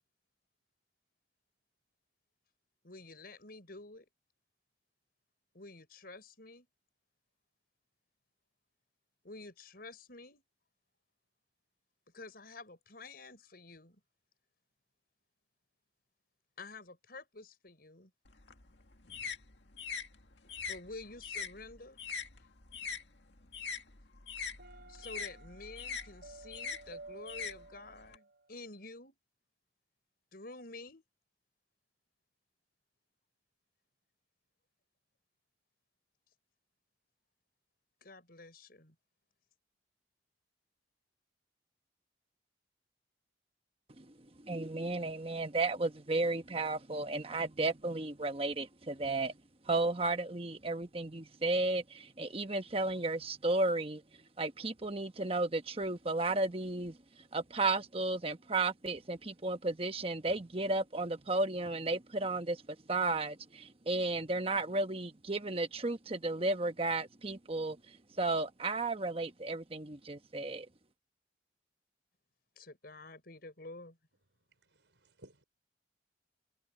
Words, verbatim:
Will you let me do it? Will you trust me? Will you trust me? Because I have a plan for you. I have a purpose for you. But will you surrender so that men can see the glory of God in you through me? God bless you. Amen, amen. That was very powerful, and I definitely related to that wholeheartedly, everything you said, and even telling your story. Like, people need to know the truth. A lot of these apostles and prophets and people in position, they get up on the podium and they put on this facade, and they're not really giving the truth to deliver God's people. So I relate to everything you just said. To God be the glory.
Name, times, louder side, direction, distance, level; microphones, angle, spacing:
voice 1, 2.8-4.0 5.5-6.7 9.2-10.4 12.1-14.0 16.6-18.1 20.7-22.0 24.9-29.2 30.3-31.0 38.0-38.9 72.6-74.0, left 2 dB, 55° left, 6.6 m, -49 dB
sound 1, 18.3-23.0 23.3-28.2, left 6 dB, 75° left, 2.1 m, -42 dB
sound 2, 24.6-28.4, right 3 dB, 55° right, 4.2 m, -53 dB
voice 2, 44.4-49.3 49.7-54.0 54.4-57.0 57.3-62.6 62.9-67.8 68.2-70.7, right 2 dB, 30° right, 1.2 m, -33 dB
voice 3, 74.6-75.4, right 1 dB, 80° right, 5.0 m, -59 dB
head